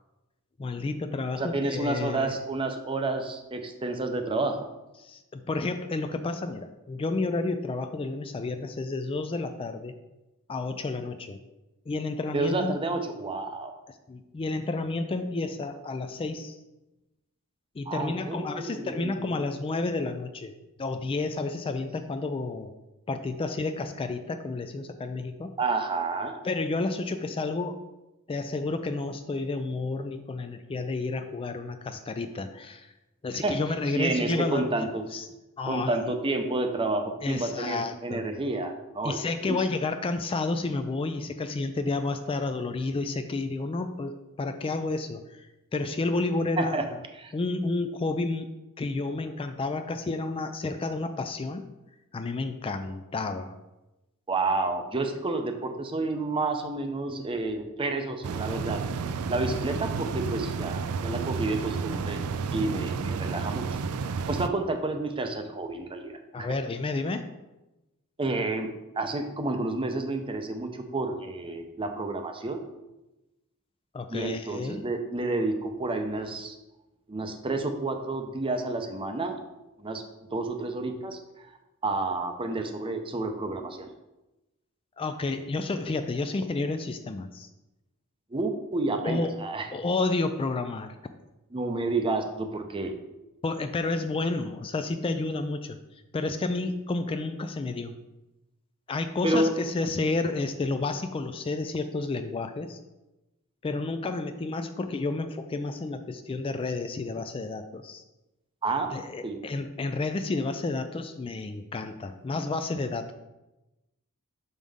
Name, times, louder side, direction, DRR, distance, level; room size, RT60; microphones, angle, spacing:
voice 1, 0.6-2.3 5.0-9.9 10.5-11.4 11.9-12.8 14.1-16.6 17.8-20.5 20.8-22.7 23.1-25.5 26.4-27.8 28.3-32.9 33.2-34.9 35.1-35.2 35.6-36.2 37.2-38.2 39.0-45.5 45.7-47.0 47.3-48.5 48.8-51.7 52.1-53.5 66.3-67.3 73.9-74.8 85.0-87.5 89.0-89.4 89.7-91.0 93.4-95.8 96.1-97.9 98.9-102.8 103.6-108.0 108.9-113.1, left 3 dB, 25° left, 8 dB, 0.3 m, -31 dB
voice 2, 1.4-4.7 12.3-13.7 17.9-19.5 25.6-26.4 33.4-33.6 33.9-35.0 35.6-39.6 46.6-46.8 47.2-47.3 54.3-58.8 59.3-62.2 62.5-63.7 64.3-66.5 68.2-72.7 74.1-76.6 77.1-79.4 79.8-80.0 80.3-81.2 81.8-83.9 88.3-89.7 91.5-92.9 99.2-99.5 108.6-108.9 109.2-109.4, right 2 dB, 25° right, 6 dB, 0.6 m, -30 dB
sound 1, 58.2-64.5, right 5 dB, 80° right, 0.4 m, -31 dB
6.3 x 5.5 x 3.5 m, 1.0 s
head